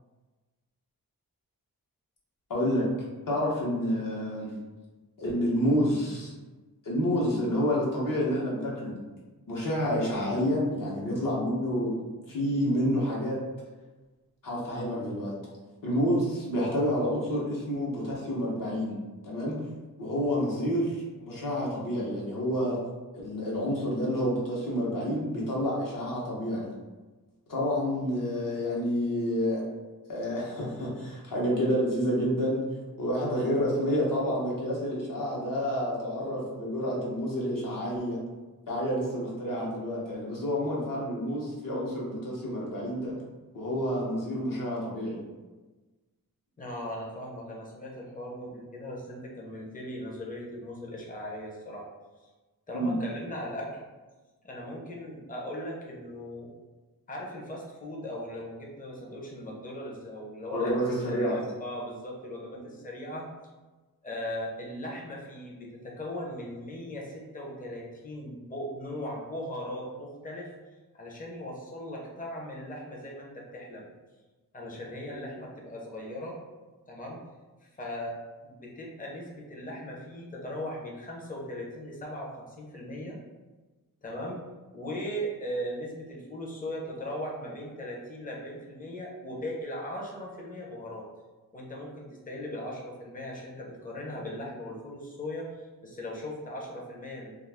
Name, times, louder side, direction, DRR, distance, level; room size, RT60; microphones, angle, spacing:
voice 1, 2.5-2.9 3.3-4.5 5.2-6.3 6.8-9.0 9.5-12.0 12.3-13.4 14.4-15.4 15.8-19.0 19.2-19.6 20.0-22.8 23.2-26.7 27.5-29.6 30.1-32.6 33.0-38.2 38.7-43.2 43.5-45.2 52.7-52.9 60.5-61.4, equal, 65° left, -5 dB, 0.9 m, -29 dB
voice 2, 46.6-51.9 52.7-53.8 54.4-56.5 57.1-63.3 64.0-70.5 70.9-73.9 74.5-76.4 76.9-77.2 77.6-83.2 84.0-84.4 84.7-91.1 91.5-97.3, equal, 25° left, -2 dB, 0.5 m, -38 dB
2.4 x 2.3 x 3.4 m, 1.2 s
wide cardioid pair, 140°, 35 cm